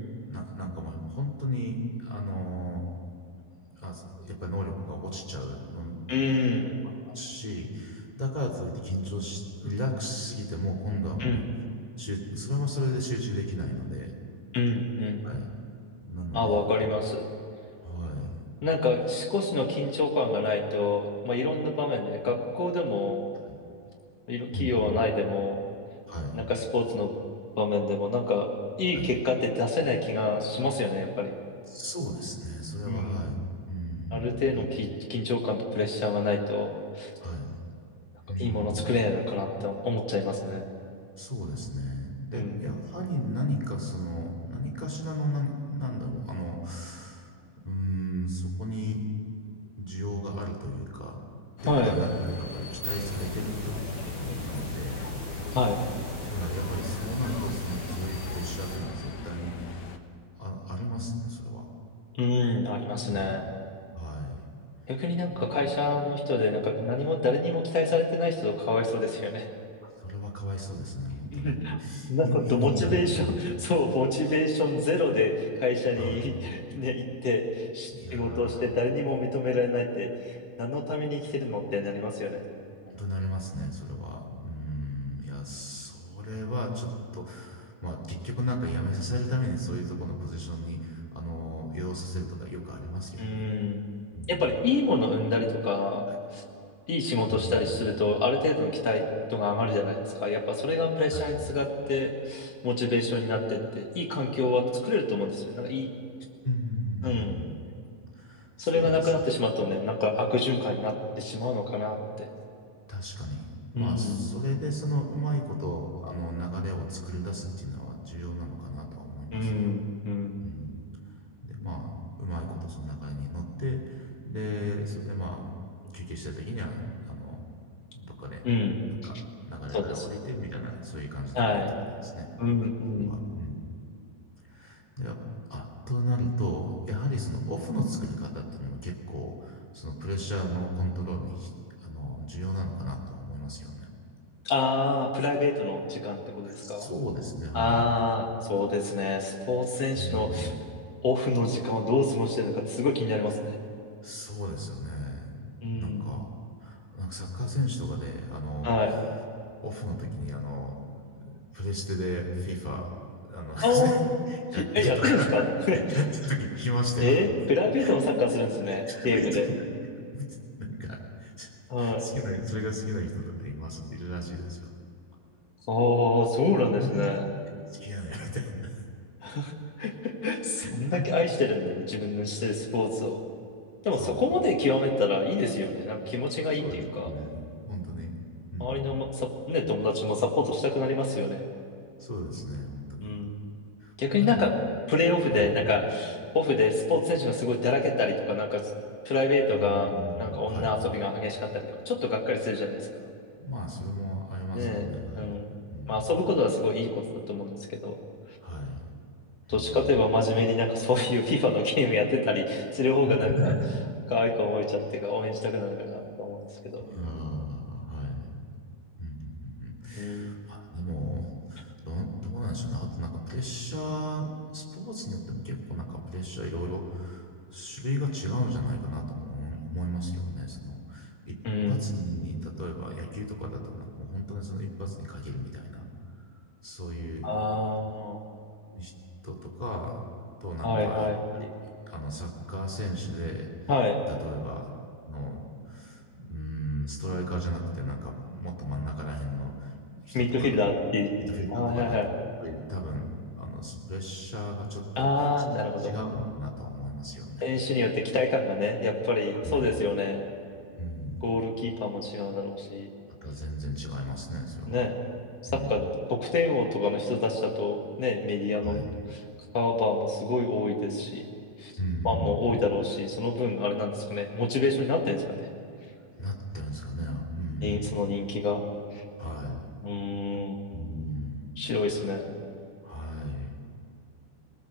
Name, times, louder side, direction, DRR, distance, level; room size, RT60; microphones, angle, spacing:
voice 1, 0.3-2.9 3.7-6.0 7.1-11.4 12.0-14.1 15.2-15.5 16.0-16.5 17.8-18.4 23.5-23.6 24.5-24.7 26.1-26.4 28.9-29.1 31.7-33.4 33.7-34.6 37.2-37.5 38.3-38.9 41.2-47.3 47.6-49.0 49.8-51.2 51.8-55.0 56.3-59.9 60.4-61.7 63.0-63.3 63.9-64.4 65.3-65.5 70.0-73.4 76.0-76.2 77.9-78.6 82.8-93.5 94.1-94.5 97.3-97.7 101.1-101.4 106.4-107.5 108.1-109.1 112.9-113.4 113.7-119.7 120.4-120.7 121.4-121.9 122.2-125.4 125.9-127.4 127.9-128.4 129.0-129.1 129.5-132.3 133.0-133.6 134.5-135.2 135.5-141.5 141.8-143.9 146.4-147.8 150.0-150.6 154.0-156.2 156.6-159.0 159.6-162.9 163.3-164.0 164.3-165.4 165.7-167.2 167.8-168.0 168.7-169.5 170.1-170.3 170.6-171.5 171.8-174.7 176.7-177.3 177.7-178.8 180.6-181.0 184.0-184.2 186.5-188.1 188.5-189.0 192.0-193.1 193.8-194.5 195.3-195.5 199.5-200.7 203.4-205.3 205.7-206.2 208.4-208.8 209.5-210.0 213.1-213.5 215.9-216.1 216.8-218.4 219.0-231.3 231.7-235.9 236.6-237.2 238.7-238.9 239.2-239.9 240.4-241.0 241.3-241.5 241.9-243.7 244.1-244.7 245.1-250.7 251.3-252.0 252.4-253.1 253.3-255.3 255.8-257.4 259.4-259.7 260.8-261.2 263.2-264.8 265.5-265.8 268.6-268.9 271.8-272.6 276.2-278.1 279.2-279.7 280.7-281.4 282.8-283.5, equal, 15° left, 1 dB, 2.6 m, -34 dB
voice 2, 6.1-6.7 11.2-11.4 14.5-15.2 16.3-17.3 18.6-23.2 24.3-25.6 26.3-27.1 27.6-28.5 28.8-31.4 32.8-33.2 34.1-37.1 38.4-40.7 42.3-42.6 51.7-51.9 55.5-55.8 62.2-63.5 64.9-69.5 71.3-71.8 72.1-82.4 93.2-93.9 94.3-96.0 96.3-96.4 96.9-105.9 107.0-107.4 108.6-112.3 113.7-114.2 119.3-120.4 128.4-128.8 129.7-130.1 131.3-131.7 132.4-133.1 144.5-146.9 147.5-150.5 151.0-153.6 155.6-156.0 158.6-159.0 163.6-164.0 164.5-165.8 167.0-169.5 171.7-172.0 175.7-177.2 179.2-179.5 179.8-183.2 183.8-187.1 188.6-191.5 193.0-193.4 194.0-194.5 194.9-198.7 199.1-199.9 200.2-202.9 204.5-205.5 205.9-208.0 209.5-213.5 214.1-216.8 220.0-220.3 231.4-231.7 237.2-238.2 240.6-241.2 243.7-244.0 250.1-251.1 251.5-252.1 255.0-255.9 257.4-260.2 261.2-262.9 264.7-265.0 265.7-268.8 269.5-271.3 271.6-271.7 272.0-275.5 277.6-278.6 278.9-279.0 279.8-280.6 281.6-282.3, left 3 dB, 50° left, 2 dB, 2.5 m, -27 dB
sound 1, 51.6-60.0, left 5 dB, 85° left, 3.2 m, -41 dB
sound 2, 52.6-58.8, left 1 dB, 40° right, 7.5 m, -36 dB
27.5 x 19.0 x 6.7 m, 2.6 s
omnidirectional pair, 4.2 m